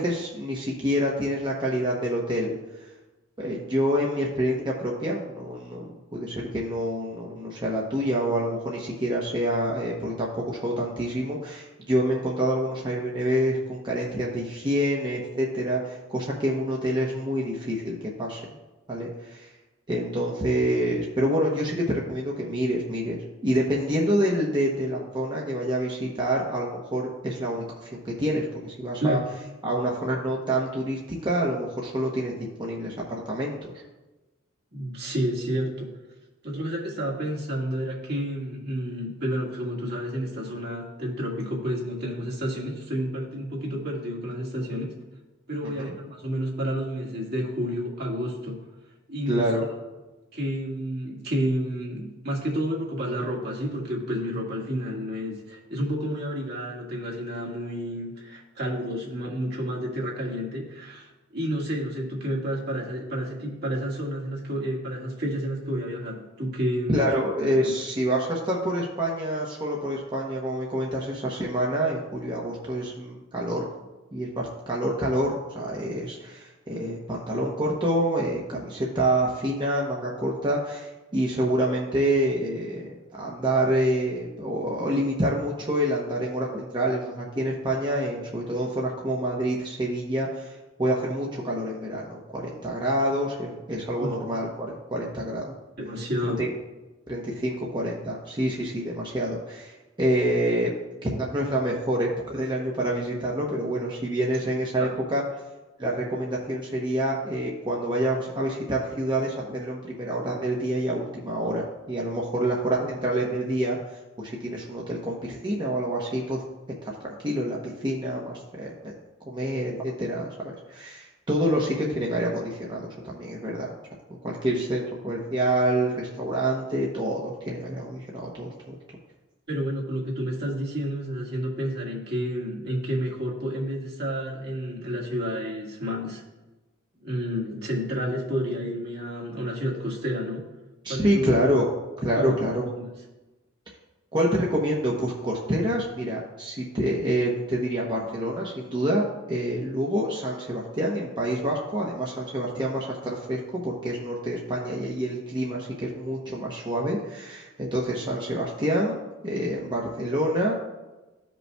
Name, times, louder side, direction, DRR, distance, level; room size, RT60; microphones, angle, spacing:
voice 1, 0.0-2.5 2.8-2.9 3.4-5.9 6.1-18.4 18.9-19.5 19.9-29.2 29.6-33.7 45.6-45.9 49.3-49.6 66.9-73.7 74.1-95.5 96.2-96.5 97.1-100.7 101.0-105.2 105.8-116.4 117.0-118.9 119.3-120.3 120.7-123.7 124.2-128.8 140.8-141.6 142.0-142.7 144.1-159.0 159.2-160.6, right 1 dB, 25° right, -3 dB, 0.8 m, -27 dB
voice 2, 34.7-35.9 36.4-44.9 45.5-48.6 49.1-49.5 50.3-67.1 67.6-67.7 94.0-94.2 95.8-96.4 104.8-104.9 124.5-124.6 129.5-136.2 137.0-140.4 140.9-141.2 142.2-142.3 142.7-142.9, equal, 55° right, -3 dB, 1.7 m, -30 dB
14.0 x 5.3 x 2.2 m, 1.1 s
head